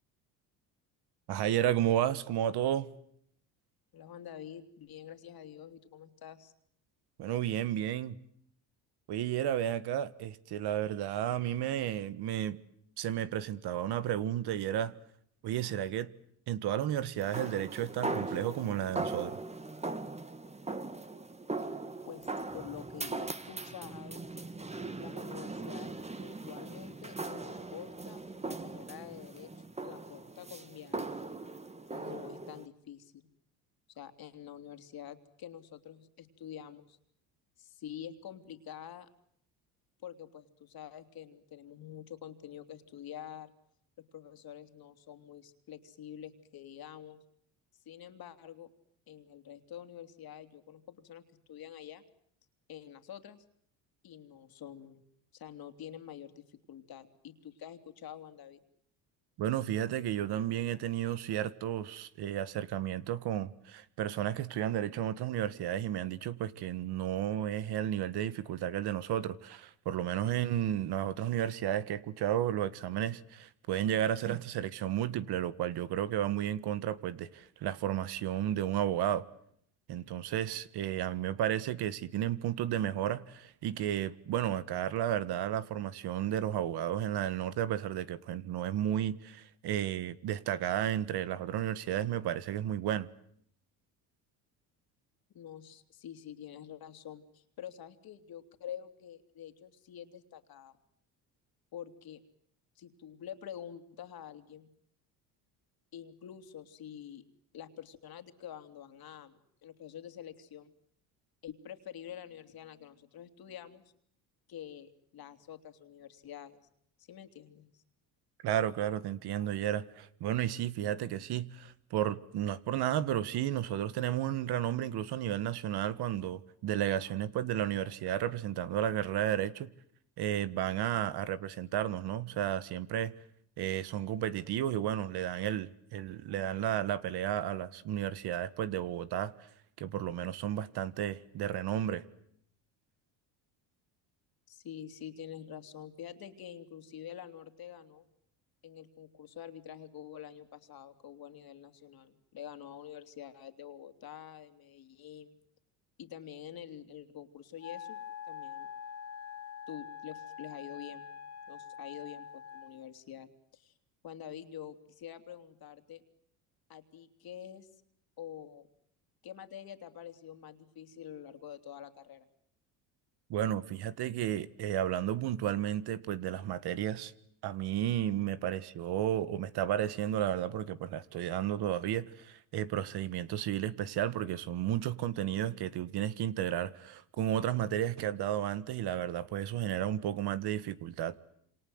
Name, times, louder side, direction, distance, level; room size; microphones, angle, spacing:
voice 1, 1.3-2.9 7.2-8.2 9.1-12.6 13.0-15.0 15.4-16.1 16.5-19.4 59.4-79.2 79.9-93.1 118.4-129.7 130.2-133.1 133.6-139.3 139.8-142.0 173.3-177.1 177.4-191.2, right 11 dB, 65° right, 1.7 m, -32 dB
voice 2, 3.9-6.5 22.1-24.2 25.0-31.1 31.9-33.3 33.9-37.0 37.6-39.1 40.0-43.5 44.0-47.2 47.8-48.7 49.1-51.2 51.5-52.0 52.7-53.4 54.0-55.0 55.3-58.6 95.3-100.8 101.7-102.2 102.7-104.7 105.9-107.3 107.5-110.7 111.4-113.9 114.5-116.7 117.0-117.8 144.5-148.1 148.6-155.4 156.0-158.0 158.3-158.7 159.7-161.1 161.5-163.7 164.0-166.0 166.7-167.7 168.2-168.7 169.2-172.3, left 10 dB, 55° left, 3.1 m, -47 dB
sound 1, 17.2-32.7, right 3 dB, 15° right, 2.0 m, -40 dB
Wind instrument woodwind instrument, 157.6-162.8, left 9 dB, 35° left, 2.3 m, -44 dB
27.5 x 27.0 x 8.0 m
supercardioid pair, 90°, 43 cm